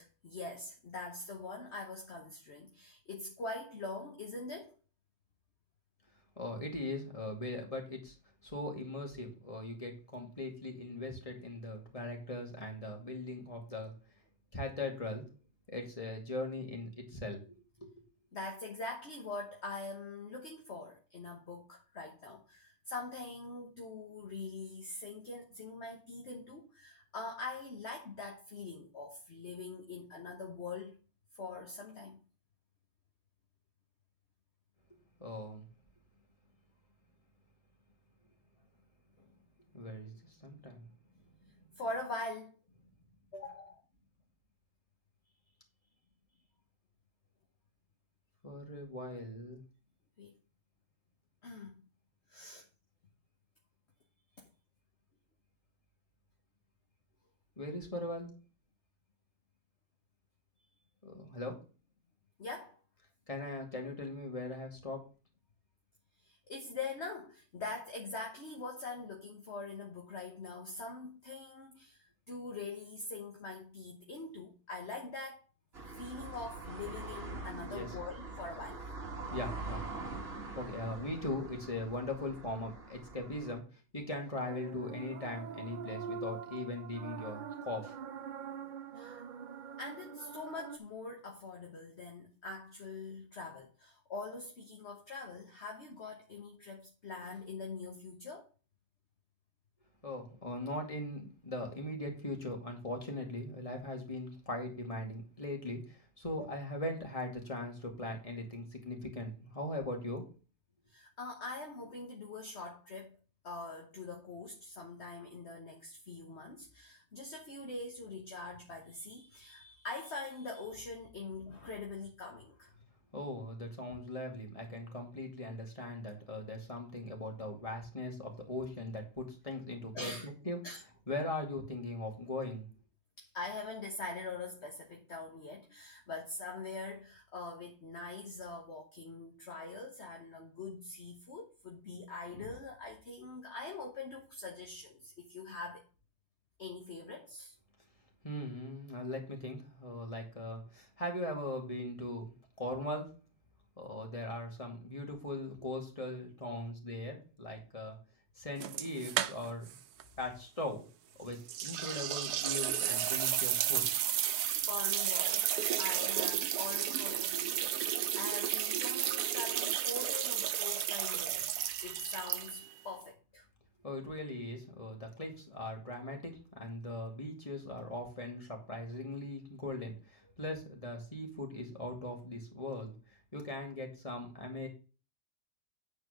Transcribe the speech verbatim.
Yes, that's the one I was considering. It's quite long, isn't it? Uh, it is, uh, bu- but it's so immersive. Uh, you get completely invested in the characters and the building of the cathedral. It's a journey in itself. That's exactly what I am looking for in a book right now. Something to really sink in, sink my teeth into. Uh, I like that feeling of living in another world for some time. Um, where is this sometime? For a while, For a while. wait, Where is for a while? Uh, hello? yeah, Can I? Can you tell me where I have stopped? it's there now. That's exactly what I'm looking for in a book right now. Something to really sink my teeth into. I like that feeling of living in another Yes. world for a while. Yeah. uh, Okay. Uh, me too. It's a wonderful form of escapism. You can travel to any time, any place without even leaving your home. And it's so much more affordable than actual travel. Although, speaking of travel, have you got any trips planned in the near future? Oh, uh, not in the immediate future, unfortunately. Life has been quite demanding lately, so I haven't had the chance to plan anything significant. How about you? Uh, I am hoping to do a short trip uh, to the coast sometime in the next few months. Just a few days to recharge by the sea. I find the ocean incredibly calming. Oh, that sounds lovely. I can completely understand that. Uh, there's something about the vastness of the ocean that puts things into perspective. Where are you thinking of going? I haven't decided on a specific town yet, but somewhere uh, with nice uh, walking trails and uh, good seafood would be ideal. I think I am open to suggestions if you have any favorites. Hmm, uh, let me think. Uh, like, uh, have you ever been to Cornwall? Uh, there are some beautiful coastal towns there, like uh, Saint Ives or Padstow, with incredible views and delicious food. Cornwall. I have always heard amazing. I have been trying to study the coast of the coastline there. It sounds perfect. Oh, it really is. Uh, the cliffs are dramatic and the beaches are often surprisingly golden. Plus, the seafood is out of this world. You can get some amazing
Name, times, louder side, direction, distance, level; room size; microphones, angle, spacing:
voice 1, 0.0-4.8 18.3-31.0 31.4-32.2 41.8-42.6 43.3-43.8 50.2-50.3 51.4-51.8 52.3-52.7 62.4-62.8 66.2-75.4 75.9-78.9 88.9-89.2 89.8-98.5 106.4-106.5 110.9-113.2 113.4-122.8 129.9-130.3 130.6-130.8 133.2-145.8 146.6-147.6 156.4-156.6 164.7-165.5 165.8-173.5, left 3 dB, 45° left, 1.4 m, -43 dB
voice 2, 6.4-8.2 8.4-13.9 14.5-15.3 15.7-17.9 35.2-35.6 39.2-39.3 39.7-40.9 41.4-41.5 48.4-49.6 57.6-58.3 61.0-61.6 63.3-65.0 77.6-77.9 79.3-80.2 80.5-83.7 83.9-87.9 100.0-110.3 123.1-130.6 131.1-132.7 148.2-153.2 153.8-158.0 158.4-159.7 160.2-160.9 161.2-163.9 173.8-184.7, left 1 dB, 20° left, 2.3 m, -40 dB
sound 1, 75.7-83.6, right 3 dB, 40° right, 2.0 m, -44 dB
sound 2, 84.4-90.8, right 7 dB, 65° right, 0.4 m, -44 dB
sound 3, 158.6-159.7 160.0-160.1 161.5-172.8, right 11 dB, 85° right, 1.2 m, -32 dB
9.4 x 4.5 x 6.5 m
omnidirectional pair, 1.6 m